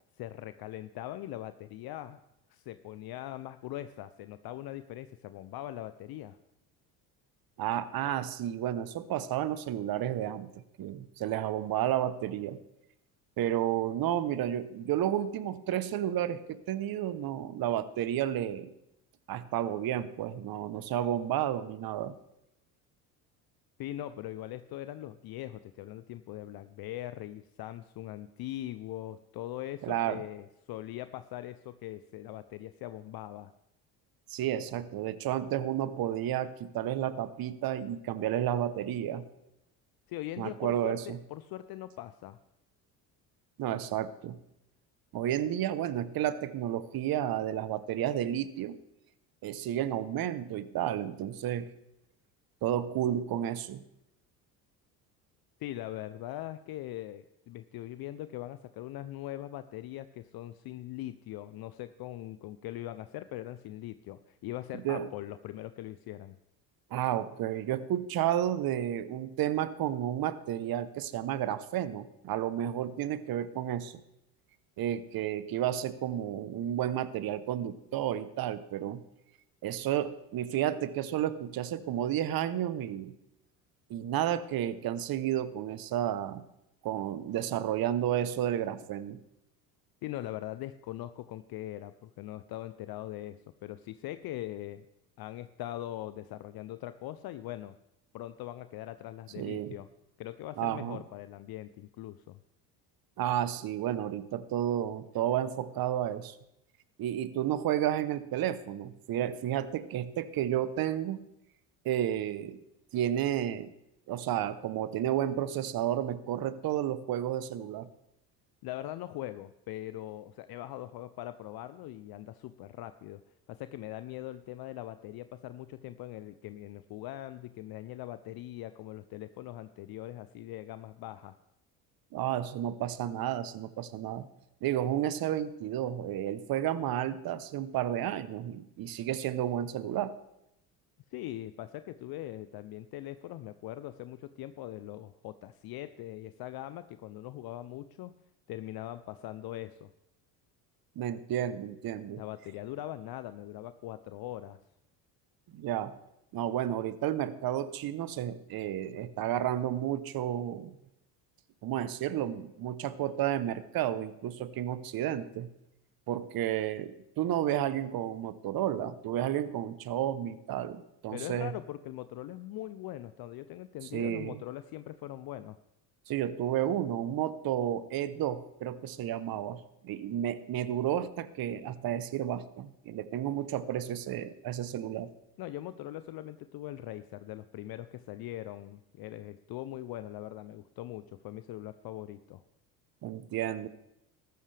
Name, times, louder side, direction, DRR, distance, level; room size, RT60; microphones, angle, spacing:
voice 1, 0.2-2.2 2.5-6.4 23.8-33.5 40.1-42.4 55.6-66.4 90.0-94.9 95.2-97.7 98.1-99.9 100.2-102.4 118.6-123.2 123.5-131.4 141.1-148.1 148.5-149.9 152.1-154.6 171.1-175.6 185.4-192.4, left 14 dB, 55° left, 12 dB, 0.6 m, -41 dB
voice 2, 7.6-10.5 10.8-12.6 13.4-18.7 19.3-22.2 29.8-30.2 34.3-39.2 40.4-41.2 43.6-44.4 45.1-48.8 49.4-51.7 52.6-53.8 64.7-65.1 66.9-74.0 74.8-79.0 79.6-83.2 83.9-86.4 86.8-89.2 99.4-99.8 100.6-101.0 103.2-106.4 107.0-111.3 111.8-112.6 112.9-113.7 114.1-117.9 132.1-134.3 134.6-140.2 151.0-152.2 155.5-156.0 156.3-160.7 161.6-165.5 166.1-171.5 173.9-174.4 176.1-185.1 193.0-193.7, right 11 dB, 50° right, 15 dB, 0.9 m, -32 dB
14.0 x 12.5 x 3.4 m, 0.84 s
supercardioid pair, 80°, 46 cm